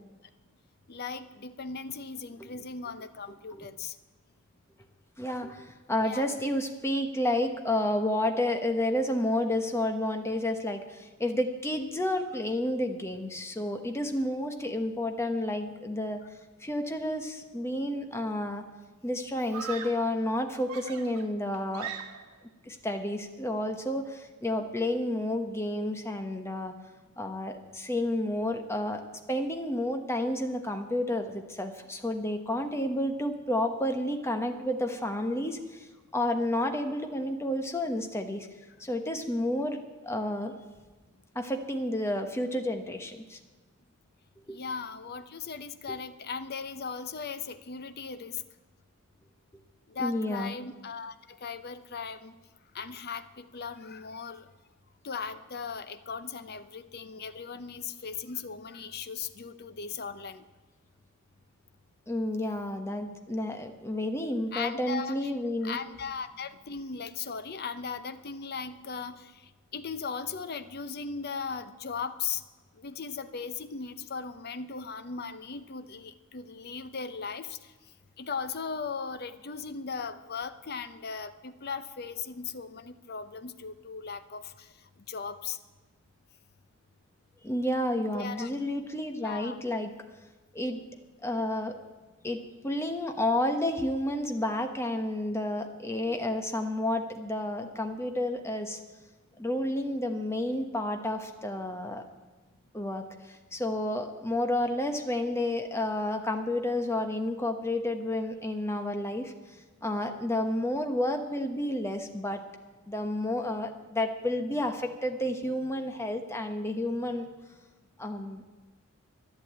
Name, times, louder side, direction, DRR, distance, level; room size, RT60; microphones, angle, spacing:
voice 1, 0.9-3.9 6.0-6.3 44.5-48.4 49.9-52.3 52.7-54.5 55.0-60.4 64.5-65.3 65.6-69.3 69.7-72.4 72.8-77.6 78.2-84.5 85.1-85.6 88.1-88.5 89.2-89.6, left 5 dB, 45° left, 11 dB, 0.7 m, -38 dB
voice 2, 5.2-16.2 16.6-18.6 19.0-21.9 22.6-26.7 27.2-29.0 29.3-35.9 36.1-38.5 38.8-39.8 40.0-40.5 41.3-43.4 44.5-44.6 45.9-46.0 50.0-50.5 62.1-65.8 87.4-89.9 90.5-90.8 91.2-91.8 92.2-98.8 99.4-102.0 102.7-109.3 109.8-112.4 112.9-117.3 118.0-118.4, left 1 dB, 10° left, 5 dB, 1.1 m, -30 dB
Screaming, 18.0-18.4 19.5-20.1 20.7-22.4, right 7 dB, 90° right, 1.3 m, -41 dB
11.5 x 11.0 x 8.7 m, 1.3 s
head